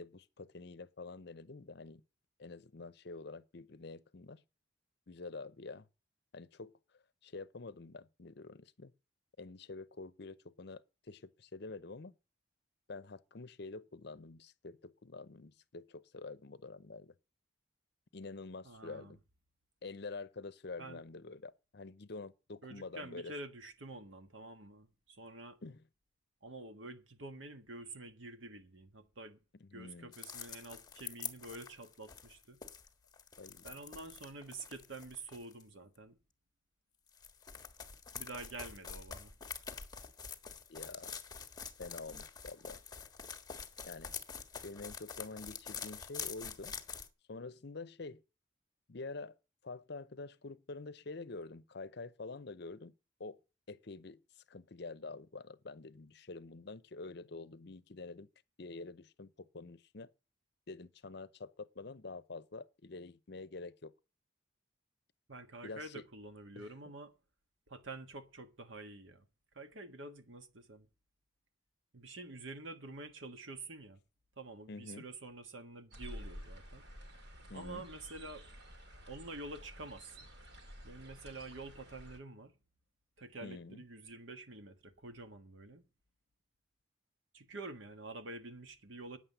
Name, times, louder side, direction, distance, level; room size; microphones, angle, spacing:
voice 1, 0.0-2.0 2.4-4.4 5.1-5.9 6.3-6.8 7.2-8.9 9.4-12.1 12.9-17.1 18.1-19.2 19.8-23.3 25.6-25.9 29.6-30.1 33.4-33.6 40.7-41.2 41.8-42.8 43.8-44.1 44.6-46.7 47.3-48.2 48.9-49.4 49.6-52.9 53.2-53.4 53.7-54.2 54.5-58.3 58.6-60.1 60.7-63.9 65.6-66.0 66.5-66.7 74.7-75.1 77.5-77.9 83.4-83.8, left 3 dB, 60° left, 0.7 m, -47 dB
voice 2, 18.6-19.2 20.8-21.0 22.6-25.6 26.4-29.4 29.7-32.6 33.6-36.2 38.1-39.3 65.3-67.1 67.7-69.2 69.5-70.9 71.9-74.0 74.4-76.8 77.5-78.4 79.1-80.2 80.8-82.5 83.2-85.8 87.3-89.2, right 2 dB, 80° right, 1.6 m, -48 dB
walking in the forrest, 30.1-35.6 37.1-47.1, left 6 dB, 20° left, 1.5 m, -46 dB
sound 1, 75.9-82.2, equal, 60° right, 2.4 m, -51 dB
9.5 x 7.5 x 8.1 m
head